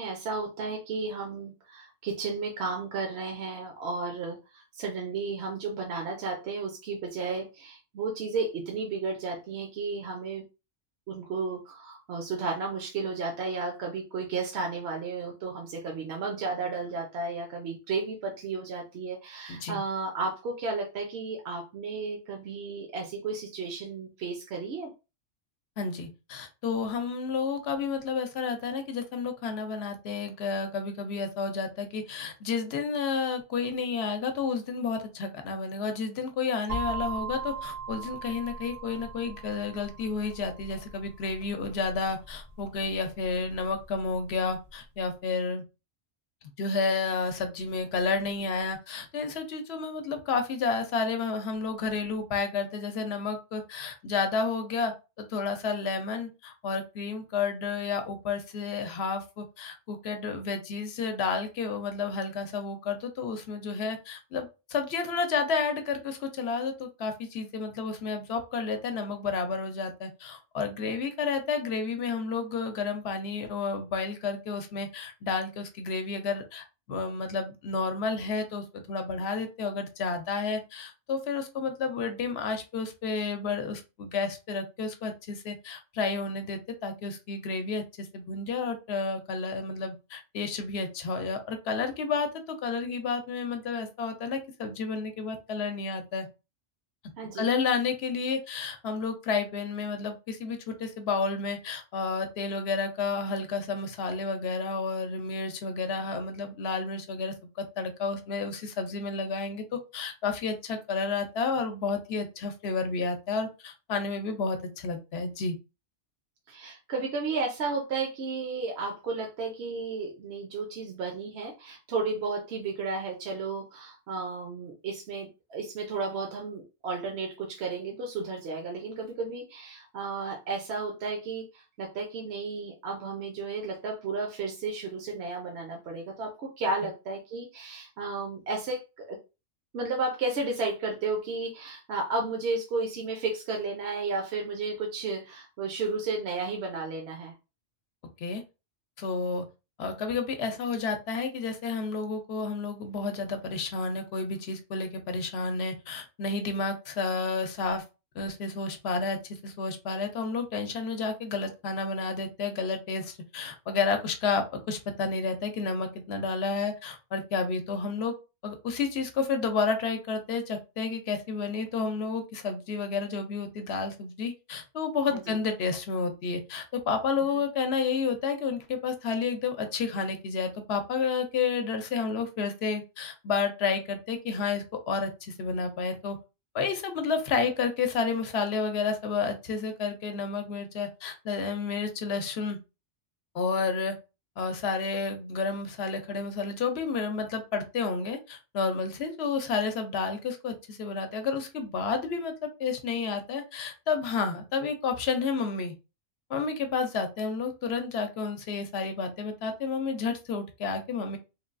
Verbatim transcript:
ऐसा होता है कि हम किचन में काम कर रहे हैं और सडनली हम जो बनाना चाहते हैं उसकी बजाय वो चीज़ें इतनी बिगड़ जाती हैं कि हमें उनको अ, सुधारना मुश्किल हो जाता है, या कभी कोई गेस्ट आने वाले हो तो हमसे कभी नमक ज़्यादा डल जाता है या कभी ग्रेवी पतली हो जाती है। अ, जी। आपको क्या लगता है कि आपने कभी ऐसी कोई सिचुएशन फेस करी है? हाँ जी। तो हम लोगों का भी मतलब ऐसा रहता है ना कि जैसे हम लोग खाना बनाते हैं, क कभी-कभी ऐसा हो जाता है कि जिस दिन अ, कोई नहीं आएगा तो उस दिन बहुत अच्छा खाना बनेगा और जिस दिन कोई आने वाला होगा तो उस दिन कहीं न कहीं कोई न कोई ग गलती हो ही जाती है। जैसे कभी ग्रेवी अ, ज़्यादा हो गई या फिर नमक कम हो गया या फिर जो है अ, सब्ज़ी में कलर नहीं आया। तो इन सब चीज़ों में मतलब काफ़ी जा सारे म हम लोग घरेलू उपाय करते हैं। जैसे नमक ज़्यादा हो गया तो थोड़ा-सा लेमन और क्रीम कर्ड या ऊपर से हाफ़ कुक्ड वेजीज़ डाल के वो मतलब हल्का-सा वो कर दो तो उसमें जो है मतलब सब्ज़ियाँ थोड़ा ज़्यादा ऐड करके उसको चला दो तो काफ़ी चीज़ें मतलब उसमें एब्ज़ॉर्ब कर लेता है, नमक बराबर हो जाता है। और ग्रेवी का रहता है, ग्रेवी में हम लोग गरम पानी अ, बॉयल करके उसमें डाल के उसकी ग्रेवी अगर अ, मतलब नॉर्मल है तो उसपे थोड़ा बढ़ा देते हैं, अगर ज़्यादा है तो फिर उसको मतलब डिम आँच पे उसपे ब उस गैस पे रख के उसको अच्छे से फ्राई होने देते हैं ताकि उसकी ग्रेवी अच्छे से भुन जाए और ट कलर मतलब टेस्ट भी अच्छा हो जाए। और कलर की बात है तो कलर की बात में मतलब ऐसा होता है ना कि सब्ज़ी बनने के बाद कलर नहीं आता है। हाँ तो जी। कलर लाने के लिए हम लोग फ्राई पैन में मतलब किसी भी छोटे से बाउल में अ, तेल वगैरह का हल्का-सा मसाले वगैरह और मिर्च वगैरह ह मतलब लाल मिर्च वगैरह सबका तड़का उसमें उसी सब्ज़ी में लगाएँगे तो काफ़ी अच्छा कलर आता है और बहुत ही अच्छा फ्लेवर भी आता है और खाने में भी बहुत अच्छा लगता है। जी। कभी-कभी ऐसा होता है कि आपको लगता है कि नहीं, जो चीज़ बनी है, थोड़ी बहुत ही बिगड़ा है, चलो अम, इसमें इसमें थोड़ा बहुत हम अल्टरनेट कुछ करेंगे तो सुधर जाएगा। लेकिन कभी-कभी अ, ऐसा होता है कि लगता है कि नहीं, अब हमें जो है लगता है पूरा फिर से शुरू से नया बनाना पड़ेगा। तो आपको क्या लगता है कि अम, ऐसे क मतलब आप कैसे डिसाइड करते हो कि अ, अब मुझे इसको इसी में फिक्स कर लेना है या फिर मुझे कुछ अ, शुरू से नया ही बना लेना है? ओके। तो अ, कभी-कभी ऐसा हो जाता है कि जैसे हम लोगों को हम लोग बहुत ज़्यादा परेशान हैं, कोई भी चीज़ को लेके परेशान हैं, नहीं दिमाग सा साफ अ, से सोच पा रहा है, अच्छे से सोच पा रहा है, तो हम लोग टेंशन में जाके गलत खाना बना देते हैं, गलत टेस्ट वगैरह कुछ का कुछ पता नहीं रहता है कि नमक कितना डाला है और क्या भी। तो हम लोग अ, उसी चीज़ को फिर दोबारा ट्राई करते हैं, चखते हैं कि कैसी बनी, तो हम लोगों की सब्ज़ी वगैरह जो भी होती है, दाल-सब्ज़ी, तो वो बहुत हाँ जी। गंदे टेस्ट में होती है। तो पापा लोगों का कहना यही होता है कि उनके पास थाली एकदम अच्छी खाने की जाए, तो पापा अ, के डर से हम लोग फिर से एक बार ट्राई करते हैं कि हाँ, इसको और अच्छे से बना पाएँ। तो वही सब मतलब फ्राई करके सारे मसाले वगैरह सब अच्छे से करके नमक, मिर्च अ, मिर्च, लहसुन और अ, सारे गरम मसाले, खड़े मसाले जो भी म मतलब पड़ते होंगे नॉर्मल से, तो वो सारे सब डाल के उसको अच्छे से बनाते हैं। अगर उसके बाद भी मतलब टेस्ट नहीं आता है, तब हाँ, तब एक ऑप्शन है मम्मी। मम्मी के पास जाते हैं हम लोग, तुरंत जाके उनसे ये सारी बातें बताते हैं, मम्मी झट से उठ के आके मम्मी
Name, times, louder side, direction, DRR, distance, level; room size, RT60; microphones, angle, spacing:
voice 1, 0.0-10.4 11.1-24.9 97.2-97.5 116.5-136.3 136.6-138.8 139.1-139.2 139.7-147.3 175.1-175.3, right 4 dB, 70° right, 1 dB, 0.9 m, -33 dB
voice 2, 19.5-19.8 25.8-45.6 46.6-96.3 97.4-115.6 148.2-148.4 149.0-149.4 149.8-157.8 158.1-168.1 168.4-186.2 186.5-192.6 193.3-194.0 194.4-205.7 206.3-211.2, left 4 dB, 70° left, 7 dB, 0.8 m, -31 dB
sound 1, 36.7-44.5, right 4 dB, 85° right, 1.2 m, -39 dB
3.2 x 2.2 x 2.4 m, 0.29 s
omnidirectional pair, 1.2 m